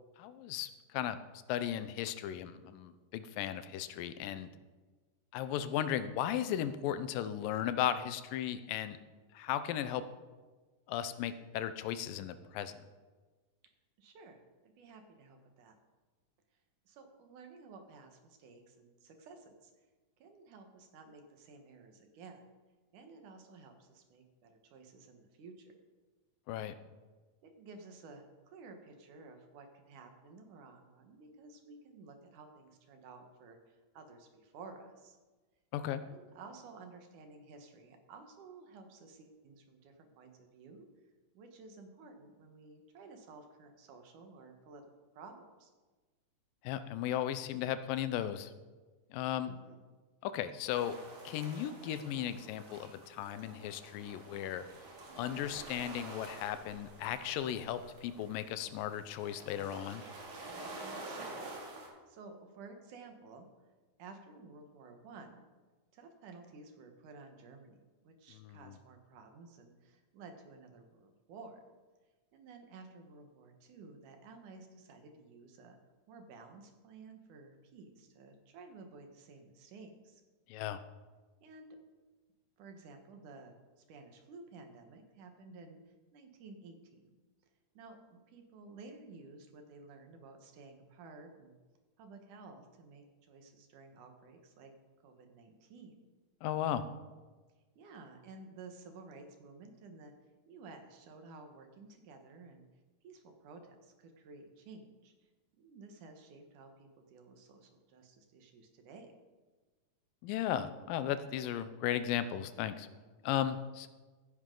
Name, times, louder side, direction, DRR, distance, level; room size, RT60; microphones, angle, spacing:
voice 1, 0.2-1.2 1.5-4.5 5.3-9.0 9.3-10.0 10.9-12.8 26.5-26.7 35.7-36.0 46.6-48.5 49.1-49.5 50.2-51.0 51.3-54.6 55.2-60.0 68.4-68.6 80.5-80.8 96.4-96.8 110.2-112.9 113.2-113.9, left 10 dB, 80° left, 12 dB, 2.3 m, -36 dB
voice 2, 14.0-15.8 16.9-19.7 20.2-22.4 22.9-25.7 27.4-35.2 36.0-40.9 41.3-44.8 45.2-45.7 49.4-49.8 60.8-61.5 61.8-63.5 64.0-65.4 65.9-71.6 72.3-75.8 76.1-80.2 81.4-81.8 82.6-85.8 86.1-87.0 87.7-91.5 92.0-94.7 95.0-96.0 97.8-100.1 100.5-102.6 103.0-105.3 105.6-109.1, right 3 dB, 70° right, 5 dB, 2.6 m, -54 dB
sound 1, 50.7-61.9, right 2 dB, 55° right, 3.2 m, -49 dB
15.0 x 10.5 x 3.8 m, 1.3 s
omnidirectional pair, 4.0 m